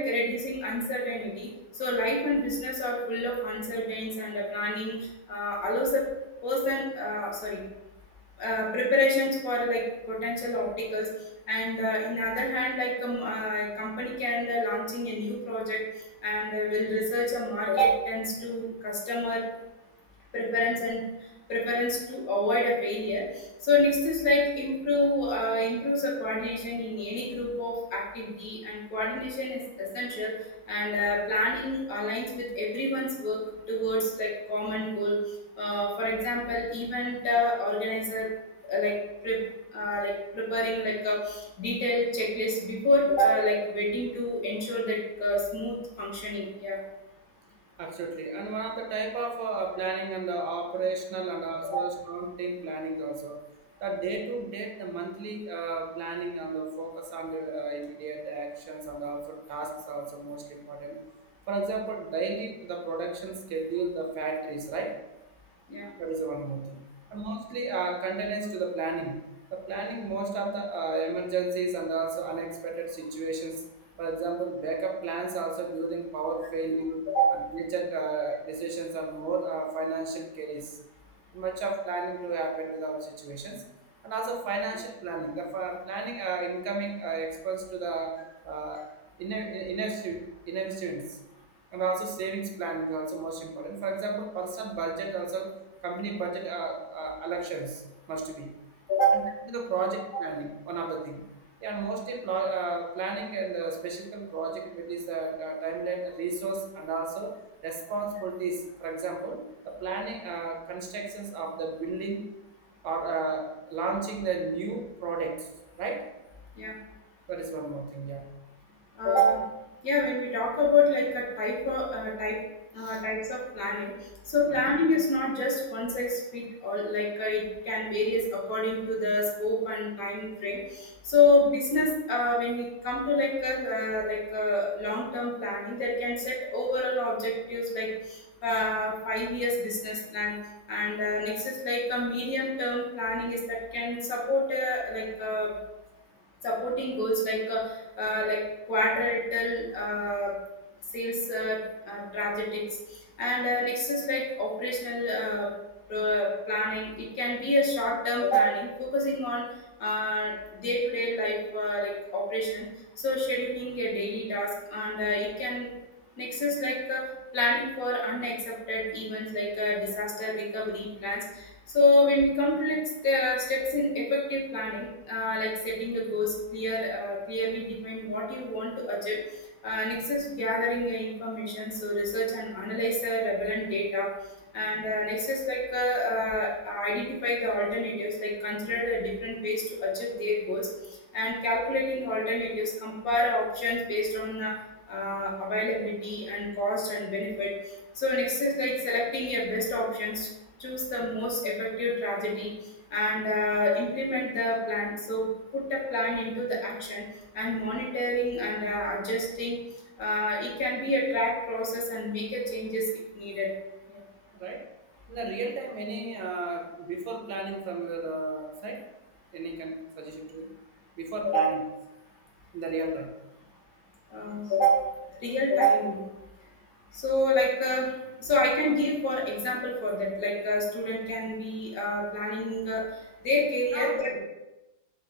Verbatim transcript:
reducing uncertainty. So life and business are full of uncertainties, and the planning uh, allows a person, uh, sorry, uh, preparations for like potential obstacles. And uh, in the other hand, like um, uh, company can uh, launching a new project and uh, will research a market tends to customer preference and preference to avoid a failure. So next is like improve uh, improves the coordination in any group of activity, and coordination is essential, and uh, planning aligns with everyone's work towards like common goal. Uh, for example, event uh, organizer uh, like pre- uh, like preparing like a detailed checklist before uh, like waiting to ensure that uh, smooth functioning. Yeah. Absolutely, and one of the type of uh, planning and the operational and also strong team planning also. The day to day, the monthly uh, planning and the focus on the uh, immediate actions and also tasks are also most important. For example, daily the production schedule, the factories, right? Yeah. That is one more thing. And mostly uh, continuance to the planning. The planning most of the uh, emergencies and also unexpected situations. For example, backup plans also during power failure and future uh, decisions and more uh, financial case. Much of planning to happen to our situations. And also financial planning. The for planning uh, incoming uh, expense to the uh, investments, and also savings planning is also most important. For example, personal budget also company budget uh, uh, elections must be. And then to the project planning, one of the thing. Yeah, mostly pl- uh, planning and uh, specific project which is the uh, timeline, resource, and also responsibilities. For example, the planning uh, constructions of the building or uh, launching the new products, right? Yeah. That is one more thing. Yeah. Uh, yeah, when we talk about like a type of uh, type uh, types of planning, so planning is not just one size fit all. Like uh, it can varies according to the scope and time frame. So business, uh, when we come to like a uh, like a long term planning, that can set overall objectives like uh, five years business plan, and uh, next is like a medium term planning is that can support uh, like. Uh, supporting goals like uh, uh, like quadrilateral uh, sales uh, uh, trajectories. And uh, next is like operational uh, pro- planning. It can be a short term planning focusing on uh, day-to-day life uh, like operation, so scheduling a daily task. And uh, it can next is like uh, planning for unaccepted events like uh, disaster recovery plans. So when we come to like st- steps in effective planning, uh, like setting the goals clear, uh, clearly define what you want to achieve. Uh, next is gathering the information, so research and analyze the relevant data. And uh, next is like uh, uh, identify the alternatives, like consider the different ways to achieve their goals. And calculating alternatives, compare options based on uh, uh, availability and cost and benefit. So next is like selecting your best options, choose the most effective strategy, and uh, implement the plan. So put the plan into the action, and monitoring and uh, adjusting. Uh, it can be a track process and make a changes if needed. Yeah. Right? In the real time, any uh, before planning from your uh, side, any can suggestion to you before planning in the real time. Uh, real time. So like uh, so I can give for example for that, like a student can be uh, planning uh, their career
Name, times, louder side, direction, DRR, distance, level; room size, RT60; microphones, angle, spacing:
voice 1, 0.0-1.5 1.8-5.0 5.3-6.0 6.4-7.6 8.4-9.8 10.1-11.1 11.5-15.8 16.2-19.4 20.3-21.0 21.5-30.3 30.7-33.4 33.7-35.1 35.6-38.3 38.7-38.9 39.2-39.4 39.7-46.8 51.7-51.8 65.7-65.9 77.1-77.3 98.9-99.2 100.1-100.2 116.6-116.8 119.0-119.4 119.8-122.4 122.7-123.9 124.3-140.4 140.7-145.5 146.4-148.4 148.7-150.3 150.9-151.6 151.9-152.6 153.2-155.5 155.9-159.4 159.8-162.7 163.0-165.7 166.2-167.0 167.3-171.5 171.7-172.8 173.0-179.2 179.6-184.1 184.5-190.7 191.1-194.6 194.9-197.5 198.0-200.3 200.6-202.5 202.9-205.3 205.5-207.1 207.3-209.6 210.0-212.8 213.1-213.5 213.9-214.0 221.2-221.4 224.1-224.8 225.2-226.0 226.9-227.9 228.2-232.8 233.2-234.2, left 1 dB, 55° left, -3 dB, 1.3 m, -28 dB
voice 2, 47.8-53.4 53.8-61.0 61.5-64.9 66.0-66.8 67.1-69.2 69.5-73.6 74.0-77.0 77.5-80.8 81.3-83.6 84.0-88.1 88.4-88.8 89.2-91.2 91.7-95.5 95.8-98.5 99.1-101.2 101.6-107.3 107.6-112.3 112.8-115.5 115.8-116.0 117.3-118.3 122.8-123.0 124.5-124.6 214.3-214.6 215.1-218.8 219.3-220.5 221.0-221.6 222.5-223.1 233.7-234.2, right 3 dB, 90° right, 2 dB, 1.4 m, -33 dB
6.1 x 2.2 x 3.2 m, 0.95 s
omnidirectional pair, 2.1 m